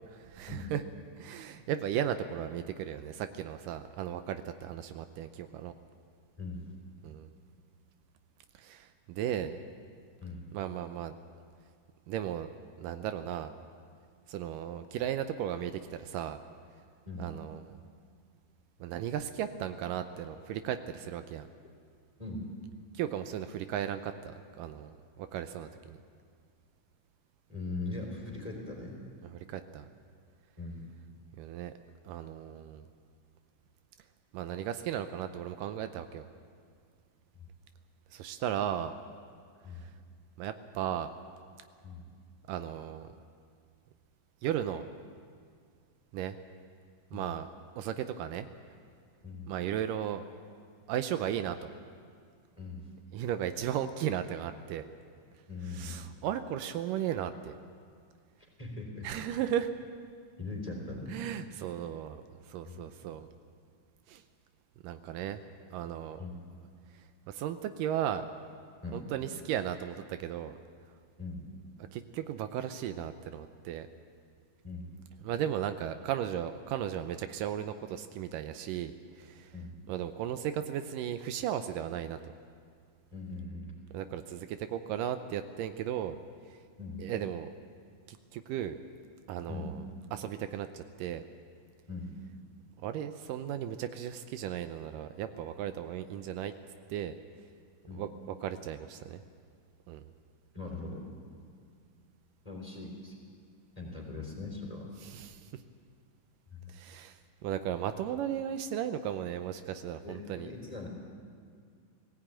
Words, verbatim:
やっぱ嫌なところは見えてくるよね。さっきのさ、あの別れたって話もあったやん、清香の。うんうん、で、うん、まあまあまあでもなんだろうな、その嫌いなところが見えてきたらさ、うん、あの何が好きやったんかなっていうのを振り返ったりするわけやん。うん、清香もそういうの振り返らんかった？あの別れそうな時に。うん、いや振り返ったね。あ、振り返った。うん。よね、あのー、まあ何が好きなのかなって俺も考えたわけよ。そしたら、まあ、やっぱあのー、夜のね、まあお酒とかね、まあいろいろ相性がいいなと、うん、いうのが一番大きいなってのがあって、うん、あれこれしょうもねえなって気づいちゃったね。そうそうそうそうなんかね、あの、うん、その時は本当に好きやなと思っとったけど、うん、結局バカらしいなって思って、うん、まあでもなんか彼女彼女はめちゃくちゃ俺のこと好きみたいやし、うん、まあでもこの生活別に不幸せではないなと、うん、だから続けていこうかなってやってんけど、うん、いやでも結局あの、うん、遊びたくなっちゃって、うん、あれそんなにめちゃくちゃ好きじゃないのならやっぱ別れた方がいいんじゃないっつって、うん、わ別れちゃいましたね。うん。なるほど。楽しい選択ですね、それは。まあだからまともな恋愛してないのかもね、もしかしたら本当に。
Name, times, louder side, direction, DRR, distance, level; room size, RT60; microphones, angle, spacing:
voice 1, 0.1-0.8 1.2-5.7 7.0-7.3 8.5-9.6 10.5-11.1 12.1-12.5 12.8-13.5 14.3-16.4 17.2-17.7 18.8-21.5 22.9-26.0 29.3-29.9 31.4-31.7 32.1-32.9 34.3-36.2 38.1-38.9 39.8-39.9 40.4-41.1 42.5-43.1 44.4-44.9 46.1-46.4 47.1-47.5 47.8-48.5 49.5-50.2 50.9-51.7 53.1-54.9 55.8-57.5 59.0-59.7 61.1-63.3 64.1-64.2 64.8-65.4 65.7-66.2 66.9-68.3 68.9-70.6 71.9-73.9 75.2-79.5 79.9-82.3 83.9-86.2 87.0-87.5 88.1-88.8 89.3-89.7 90.1-91.2 92.8-96.5 96.9-97.1 97.9-99.2 99.9-100.0 105.0-105.5 106.7-110.5, right 10 dB, 80° right, 9 dB, 2.3 m, -36 dB
voice 2, 27.5-29.0 30.6-30.8 39.6-39.8 41.8-42.1 47.1-47.3 49.2-49.5 52.6-52.9 55.5-56.1 58.6-59.3 60.4-61.1 62.6-62.8 66.2-66.4 68.8-69.0 71.2-71.5 74.6-74.9 79.5-79.8 83.1-83.8 86.8-87.0 89.5-89.7 91.9-92.1 97.9-98.1 100.5-101.0 102.4-103.2 103.8-104.9 106.5-106.7 110.0-110.9, left 3 dB, 10° left, -1 dB, 3.3 m, -40 dB
19.5 x 16.5 x 8.9 m, 2.1 s
omnidirectional pair, 3.9 m